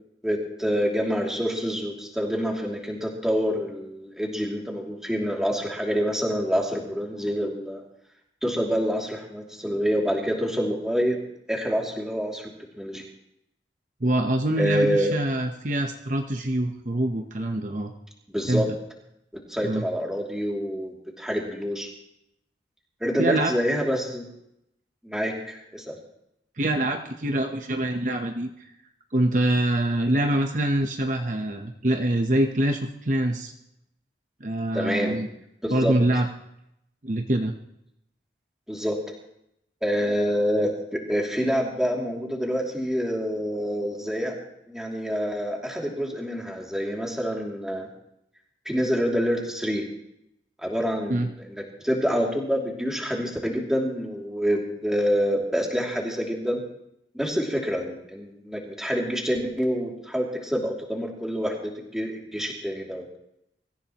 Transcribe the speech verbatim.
بتجمع ريسورسز وتستخدمها في انك انت تطور الايدج اللي انت موجود فيه من العصر الحجري مثلا للعصر البرونزي لل... توصل بقى للعصر الحملات الصليبيه وبعد كده توصل لغايه اخر عصر اللي هو عصر التكنولوجيا. واظن ان هي ماشيه فيها استراتيجي وحروب والكلام ده. اه بالظبط، بتسيطر مم. على اراضي وبتحارب جيوش. ريد في اليرت العاب زيها بس معاك. اسال. في العاب كتيره قوي شبه اللعبه دي. كنت آه، لعبه مثلا شبه آه، كلا- آه، زي كلاش اوف كلانس، تمام برضه من بالظبط اللعب اللي كده. بالظبط. آه، ب- في لعب بقى موجودة دلوقتي آه، زي يعني آه، أخدت جزء منها زي مثلا آه، في نزل ريد اليرت ثلاثة، عبارة عن مم. إنك بتبدأ على طول بقى بجيوش حديثة جدا وبأسلحة حديثة جدا. نفس الفكرة إنك بتحارب جيش تاني وبتحاول تكسب أو تدمر كل وحدات الجي- الجيش التاني ده.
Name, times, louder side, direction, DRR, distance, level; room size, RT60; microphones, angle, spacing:
voice 1, 0.2-7.8 8.4-11.2 11.5-12.5 12.8-13.0 14.6-15.1 18.3-18.7 19.3-21.9 23.0-24.2 25.0-26.0 34.7-35.2 35.6-35.9 38.7-38.9 39.8-44.3 44.7-47.9 48.6-49.8 50.6-56.6 57.1-63.0, equal, 5° right, -1 dB, 2.7 m, -27 dB
voice 2, 14.0-17.9 18.5-18.6 19.6-19.8 23.2-23.5 26.6-28.5 29.1-33.5 34.4-35.3 35.7-36.3 37.0-37.5 51.1-51.3, right 1 dB, 45° right, 4 dB, 0.9 m, -25 dB
24.5 x 14.5 x 3.0 m, 0.79 s
head